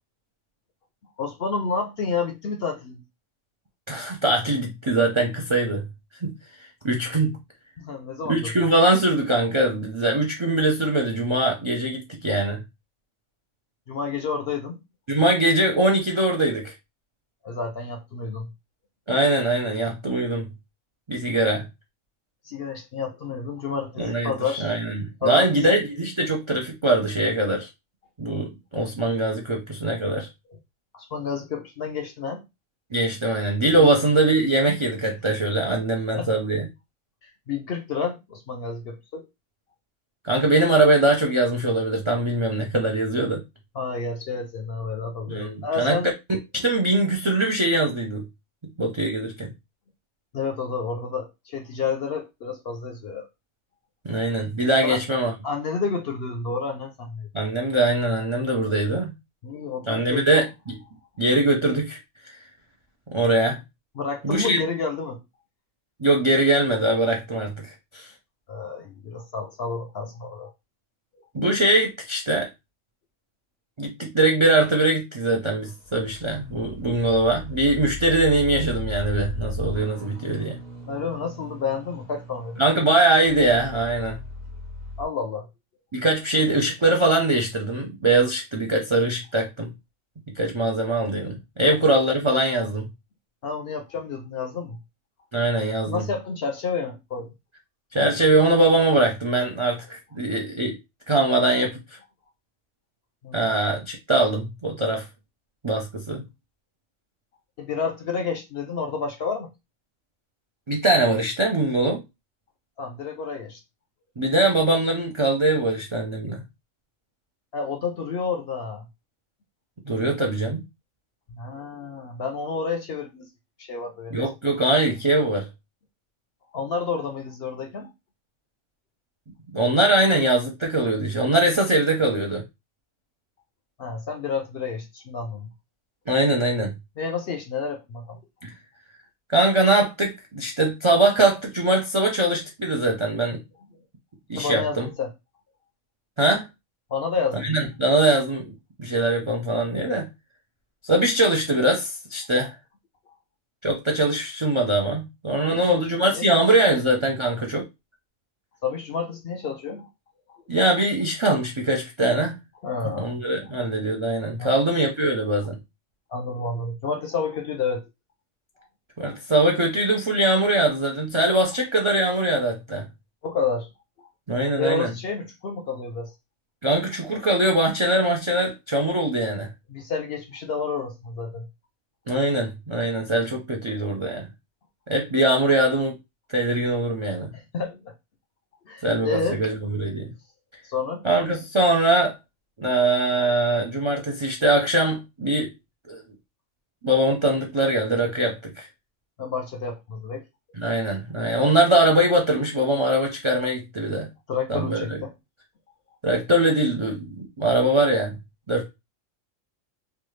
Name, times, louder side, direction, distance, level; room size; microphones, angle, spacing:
voice 1, 1.2-3.0 7.8-8.5 13.9-14.8 17.4-18.5 22.4-24.8 25.2-25.6 30.5-30.6 30.9-32.4 33.8-33.9 36.1-36.3 37.2-39.3 43.7-46.1 50.3-53.3 54.8-55.0 55.4-57.3 59.4-60.5 64.0-65.2 68.5-70.5 80.9-82.6 85.0-85.5 91.6-91.9 93.4-94.8 95.9-97.3 103.2-103.5 107.6-109.5 112.8-113.6 117.5-118.9 121.3-123.3 123.6-124.2 126.5-127.9 133.8-135.5 137.0-138.2 144.3-145.1 146.9-147.5 155.4-156.5 158.6-159.9 160.3-160.4 162.6-163.2 163.4-163.5 164.4-164.7 166.1-167.8 168.6-168.7 173.2-173.7 174.0-174.1 174.6-176.1 179.7-181.5 187.3-187.9 188.7-189.5 190.6-191.1 199.2-200.2 204.3-205.1, left 5 dB, 60° left, 0.6 m, -30 dB
voice 2, 3.9-5.8 6.2-6.3 6.6-7.4 8.3-12.6 15.1-16.7 19.1-20.5 21.1-21.6 24.0-24.3 24.6-27.7 28.2-30.3 32.9-36.7 40.2-43.4 45.3-46.0 46.5-48.2 48.6-49.5 54.0-55.3 57.3-59.1 59.9-60.8 61.2-62.0 62.2-62.4 63.1-63.6 64.2-64.6 66.0-67.7 67.9-68.1 71.3-72.5 73.8-80.6 82.6-84.2 85.9-89.7 90.4-92.9 95.3-96.0 97.9-100.8 101.1-101.8 103.3-105.1 105.6-106.2 110.7-112.0 114.2-116.4 119.8-120.6 124.1-125.5 129.5-132.4 136.1-136.7 138.4-138.5 139.3-143.4 144.3-144.9 146.2-146.5 147.4-148.5 148.8-150.1 150.8-152.5 153.6-157.7 160.5-162.4 162.9-165.6 169.0-172.9 174.3-174.9 176.6-179.5 182.1-184.3 184.9-185.9 186.3-187.3 188.8-190.1 191.0-192.2 192.6-195.5 195.9-196.0 196.8-198.7 200.6-204.1 204.5-205.0 206.0-208.2 208.5-208.7, right 2 dB, 50° right, 0.3 m, -22 dB
sound 1, 75.6-85.0, left 2 dB, 35° right, 1.0 m, -37 dB
3.2 x 2.3 x 3.1 m
omnidirectional pair, 1.4 m